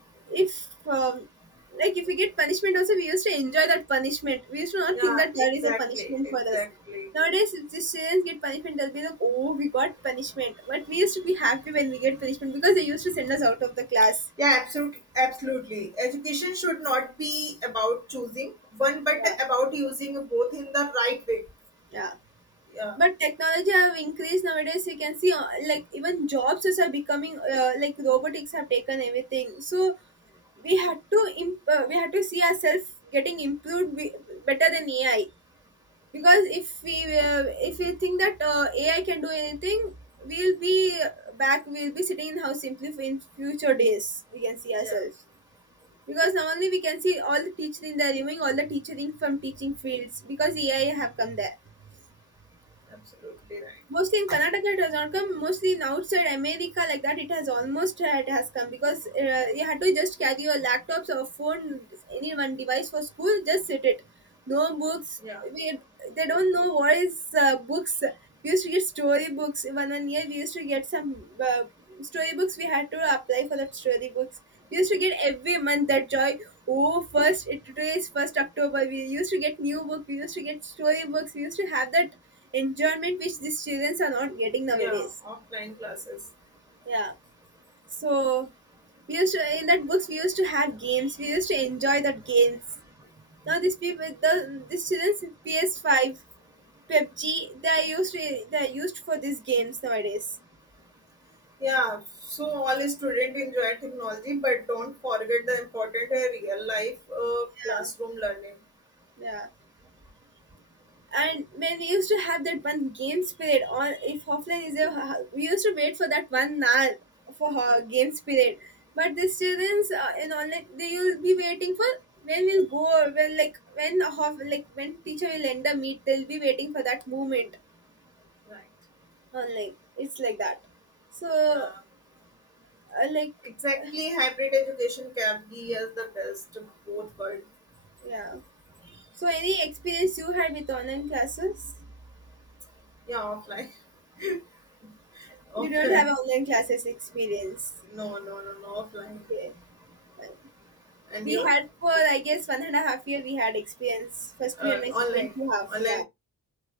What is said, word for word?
if um, like if we get punishment also, we used to enjoy that punishment. We used to not think Yeah, that there is a exactly, punishment for us. exactly. Nowadays, if the students get punishment, they'll be like, "Oh, we got punishment." But we used to be happy when we get punishment because they used to send us out of the class. Yeah, absolutely, absolutely. Education should not be about choosing one, but Yeah, about using both in the right way. yeah. Yeah, But technology have increased nowadays. You can see, uh, like even jobs are becoming uh, like robotics have taken everything. So we had to imp- uh, we had to see ourselves getting improved be- better than A I. Because if we uh, if we think that uh, A I can do anything, we'll be back. We'll be sitting in house simply for in future days. We can see yeah, ourselves because now only we can see all the teaching. They're removing all the teaching from teaching fields because A I have come there. absolutely right. Mostly in Karnataka it has not come. Mostly in outside America like that, it has almost uh, it has come because uh, you had to just carry your laptops or phone, any one device for school, just sit it. No books. Yeah, We, they don't know what is uh, books. We used to get story books. One one year we used to get some uh, story books. We had to apply for that story books. We used to get every month that joy. Oh, first it, today is first October. We used to get new book. We used to get story books. We used to have that enjoyment which these children are not getting yeah, nowadays. offline classes. Yeah. So we used to in that books we used to have games. We used to enjoy that games. Now these people, the these children's P S five, P U B G, they are used to they are used for these games nowadays. Yeah, so all students enjoy technology, but don't forget the important uh, real life uh, Yeah. classroom learning. Yeah. And when we used to have that one games period, on if offline is there, we used to wait for that one hour for her games period. But the students uh, in online, they will be waiting for when we'll go, when like when off, like when teacher will end the meet, they'll be waiting for that moment Right. online. It's like that. So Yeah. uh, like Exactly, hybrid education can be as the best of both worlds. yeah. So any experience you had with online classes? Yeah, offline. You don't have Offline. online classes experience. No, no, no, no, offline. Okay. And We you? had for I guess one and a half year we had experience. First we Uh, went went online. to half, yeah. Online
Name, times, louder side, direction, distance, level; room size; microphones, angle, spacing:
voice 1, 0.3-1.2 1.7-6.6 7.1-14.2 19.2-19.3 21.9-22.2 23.0-29.9 30.6-32.8 33.1-35.3 36.1-39.9 40.2-45.1 46.1-51.5 53.9-64.0 64.5-68.1 68.4-74.3 74.7-82.1 82.5-85.1 86.9-87.1 88.0-88.5 89.1-92.6 93.5-96.2 96.9-100.2 107.6-107.9 109.2-109.5 111.1-117.0 117.4-122.0 122.2-127.5 129.3-130.6 131.2-131.7 132.9-133.3 133.8-133.9 138.0-138.4 139.2-141.5 145.6-147.6 149.3-149.5 150.2-150.3 151.2-154.1 154.4-156.0, right 2 dB, 30° right, 0.7 m, -26 dB
voice 2, 4.9-5.2 5.6-7.1 14.4-21.4 22.7-23.0 44.8-45.0 53.2-53.7 54.3-54.4 65.2-65.4 84.8-86.2 101.6-102.0 102.3-108.5 128.5-128.6 131.5-131.8 133.6-137.4 143.1-143.7 144.2-144.4 145.2-145.3 145.5-146.0 147.9-149.2 151.1-151.5 154.6-155.3 155.7-156.0, equal, 10° right, 1.7 m, -29 dB
3.0 x 2.3 x 3.2 m
wide cardioid pair, 125°, 37 cm